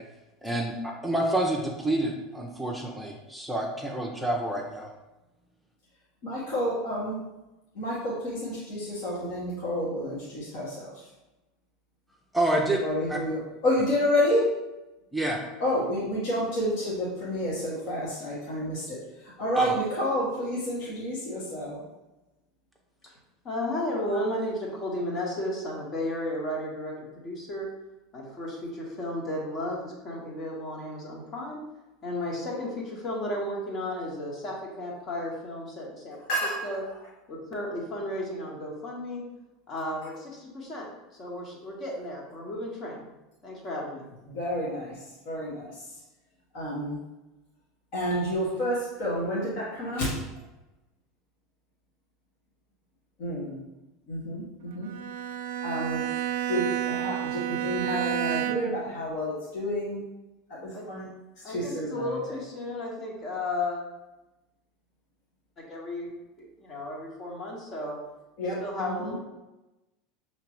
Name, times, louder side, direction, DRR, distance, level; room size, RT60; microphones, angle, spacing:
voice 1, 0.4-4.9 12.3-12.8 13.1-13.2 15.1-15.4 19.6-19.7, right 1 dB, 5° right, -1 dB, 0.7 m, -28 dB
voice 2, 6.2-7.2 7.7-11.1 12.5-14.5 15.6-21.8 36.3-36.9 44.3-46.0 46.5-47.0 47.9-50.2 53.2-53.6 54.1-54.9 55.6-56.0 56.5-60.0 60.5-61.1 61.4-62.4 68.4-69.2, equal, 55° left, -7 dB, 1.4 m, -30 dB
voice 3, 23.4-26.9 27.2-27.7 28.1-31.6 32.0-36.2 36.6-36.8 37.3-39.2 39.7-43.0 43.4-44.0 60.7-60.9 61.4-63.8 65.6-68.0 68.6-69.2, left 1 dB, 40° left, -2 dB, 1.4 m, -34 dB
Bowed string instrument, 54.9-58.9, right 11 dB, 65° right, 0.3 m, -30 dB
5.8 x 3.0 x 3.0 m, 1.0 s
figure-of-eight pair, 80°, 0 cm